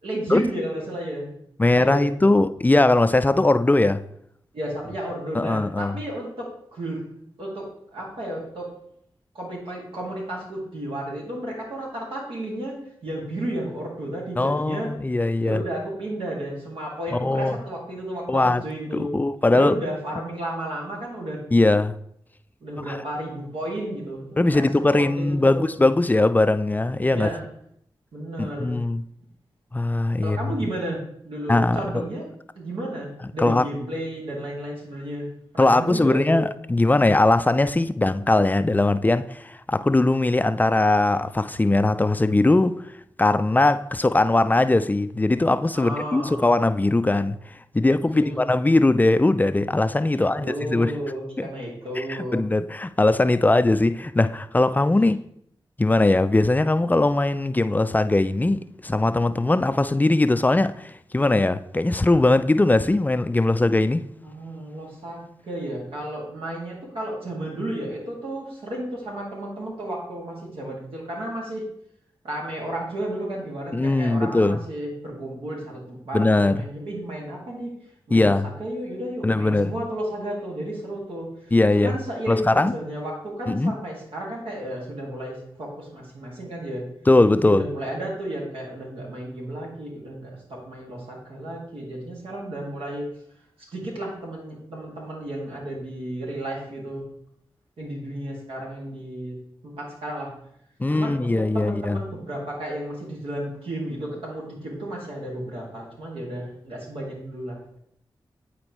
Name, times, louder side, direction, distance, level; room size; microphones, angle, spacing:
voice 1, 0.0-1.3 1.6-2.1 4.5-7.0 7.4-8.7 9.3-14.9 15.4-19.1 19.5-21.4 22.6-24.7 24.9-25.8 27.1-27.4 28.1-28.8 30.2-31.0 31.2-32.3 32.6-35.3 35.5-36.4 45.7-46.5 48.1-48.5 50.1-52.4 64.2-71.7 72.2-76.2 76.5-77.7 78.1-78.3 78.6-86.8 87.4-93.1 93.7-97.0 97.8-99.4 99.6-100.3 100.9-107.8, right 1 dB, 85° right, 2.0 m, -33 dB
voice 2, 1.6-4.0 5.3-6.0 14.4-15.6 17.2-17.6 18.3-18.6 18.9-19.8 21.5-21.9 22.9-23.0 24.4-27.3 28.4-29.0 29.7-30.5 31.5-32.0 33.4-33.7 35.6-42.8 43.2-47.4 47.7-51.0 51.4-51.5 52.0-55.2 55.8-64.0 73.7-74.6 76.1-76.6 78.1-78.5 79.2-79.7 81.5-82.0 82.3-82.7 83.5-83.7 87.1-87.6 100.8-102.0, left 2 dB, 20° left, 0.4 m, -20 dB
9.5 x 4.2 x 3.0 m
cardioid pair, 50°, 9 cm